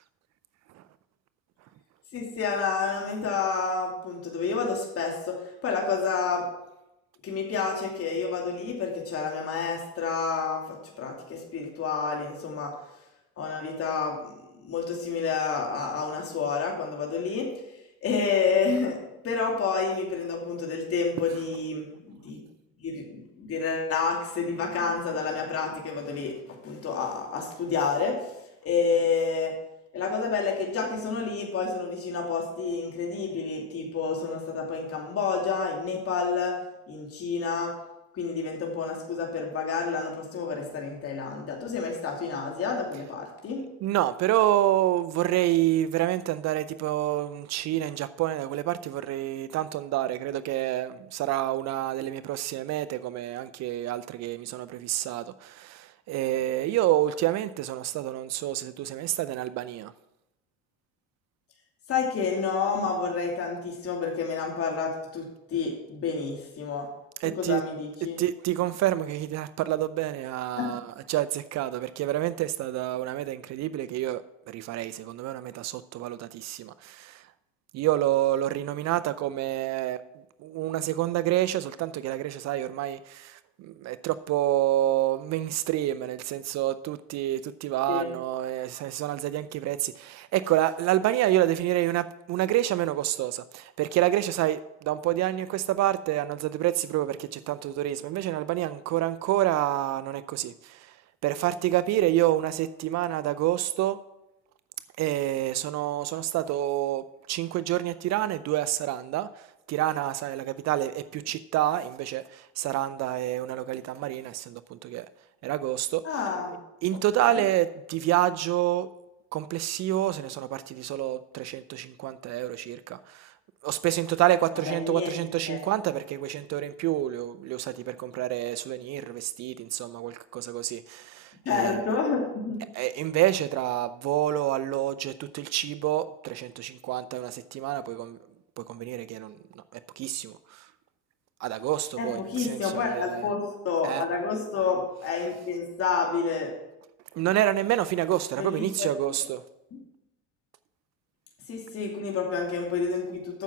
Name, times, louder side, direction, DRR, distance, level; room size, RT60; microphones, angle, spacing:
voice 1, 2.1-5.4 5.6-6.5 7.2-12.7 13.4-14.3 14.6-17.5 18.0-19.0 19.2-22.4 22.8-28.2 28.6-29.5 29.9-36.5 36.9-37.7 38.1-43.6 61.9-65.2 65.5-66.9 67.2-68.2 70.6-70.8 87.9-88.1 116.0-116.6 116.9-117.4 124.7-125.6 131.4-132.6 142.0-146.5 148.4-148.9 151.5-153.4, left 5 dB, 45° left, 0 dB, 2.8 m, -29 dB
voice 2, 43.8-59.9 67.2-67.6 68.0-77.2 77.7-80.0 80.4-100.9 101.2-104.0 105.0-115.1 115.4-116.0 116.8-118.9 119.3-123.3 123.6-131.8 132.7-138.2 138.6-140.7 141.4-143.3 143.8-144.1 147.1-149.4, right 14 dB, 50° right, 15 dB, 0.5 m, -28 dB
9.3 x 7.0 x 6.0 m, 0.91 s
supercardioid pair, 100°, 34 cm